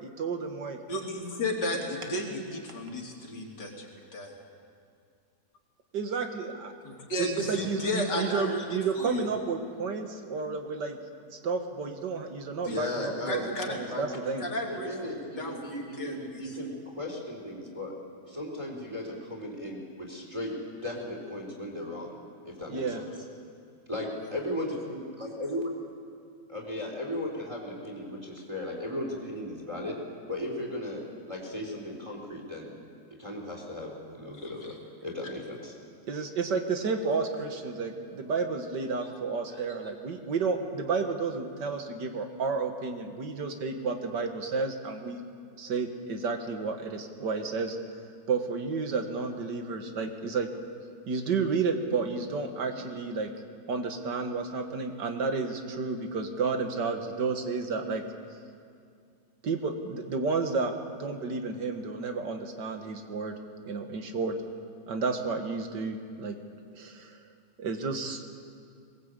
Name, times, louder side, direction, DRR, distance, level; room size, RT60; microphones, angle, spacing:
voice 1, 0.0-0.8 5.9-6.7 7.2-11.0 11.3-14.4 22.7-23.0 36.1-45.2 45.6-47.8 48.3-50.5 51.1-53.3 53.7-58.0 59.4-60.7 61.0-63.3 63.7-64.3 64.9-66.4 66.7-67.1 67.6-68.2, right 4 dB, 80° right, 5 dB, 2.2 m, -31 dB
voice 2, 0.9-4.3 6.8-9.2 12.6-12.8 13.3-13.8 14.4-15.1 15.4-16.5 34.3-34.5, left 1 dB, 80° left, 0 dB, 3.6 m, -34 dB
voice 3, 12.6-13.4 13.9-14.1 14.7-17.9 18.3-20.5 20.8-22.2 22.4-23.2 23.9-25.7 26.5-30.0 30.3-31.0 31.3-32.8 33.2-35.7 39.0-39.1 39.5-39.6, left 1 dB, 15° right, 0 dB, 4.4 m, -36 dB
21.5 x 19.5 x 8.2 m, 2.3 s
omnidirectional pair, 1.8 m